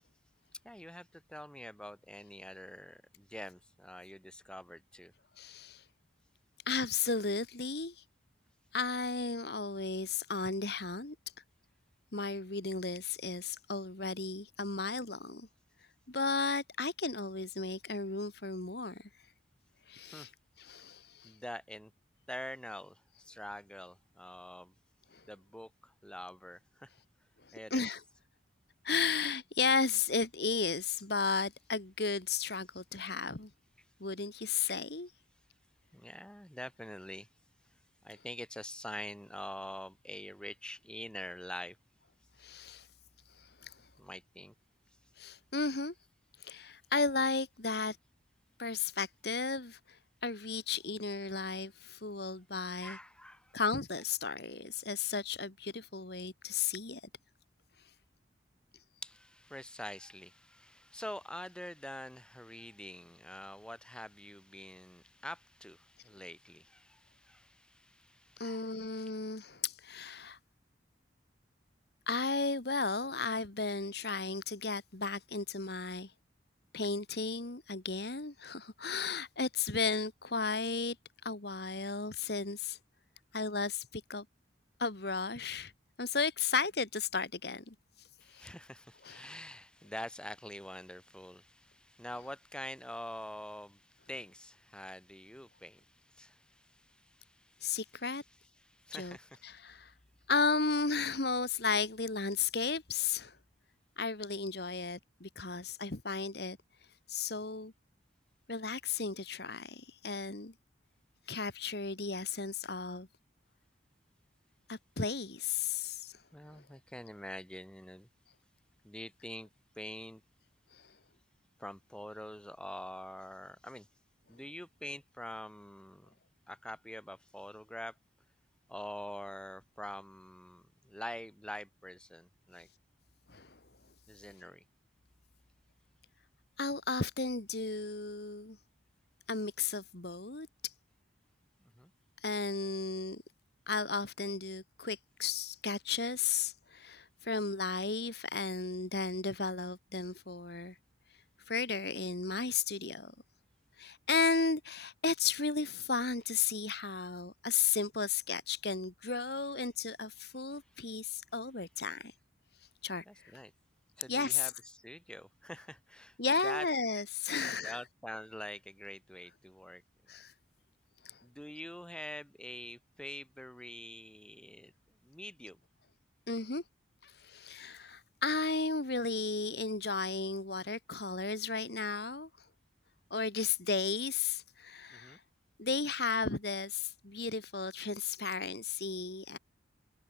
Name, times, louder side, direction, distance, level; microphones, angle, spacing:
voice 1, 0.6-5.1 20.0-20.3 21.2-21.9 22.3-24.7 25.3-26.9 27.5-27.9 35.9-37.3 38.0-41.8 44.0-44.5 52.8-53.6 59.0-69.1 88.2-97.8 98.6-99.6 116.3-118.1 118.8-119.5 119.8-120.2 121.6-123.9 124.3-126.1 126.5-127.9 128.7-132.7 134.1-134.6 141.6-141.9 163.1-163.5 164.0-166.2 166.4-166.7 167.3-169.8 171.2-174.7 175.0-175.6 184.9-185.2, left 1 dB, 5° left, 6.0 m, -46 dB
voice 2, 5.4-5.8 6.7-8.0 8.7-11.2 12.1-15.5 16.1-19.0 19.9-20.3 20.6-21.3 25.1-25.2 27.7-28.0 28.8-33.5 34.0-35.1 42.4-42.9 43.4-43.8 45.2-45.9 46.4-48.0 48.6-50.0 50.2-53.0 53.5-57.0 68.4-70.4 72.1-76.1 76.7-81.0 81.2-82.8 83.3-84.2 84.8-85.7 86.0-87.7 88.3-88.5 89.0-89.3 97.6-98.2 98.9-99.2 99.4-99.9 100.3-103.3 104.0-106.6 107.1-107.7 108.5-110.5 111.3-113.1 114.7-116.1 120.7-120.9 133.3-133.6 136.6-138.6 139.3-140.7 142.2-143.2 143.7-150.8 151.5-153.1 153.8-162.1 162.8-163.3 164.1-164.5 166.2-167.8 170.1-170.3 171.0-171.2 176.3-176.6 177.0-182.3 183.1-185.2 185.6-189.4, left 4 dB, 55° left, 1.7 m, -34 dB
head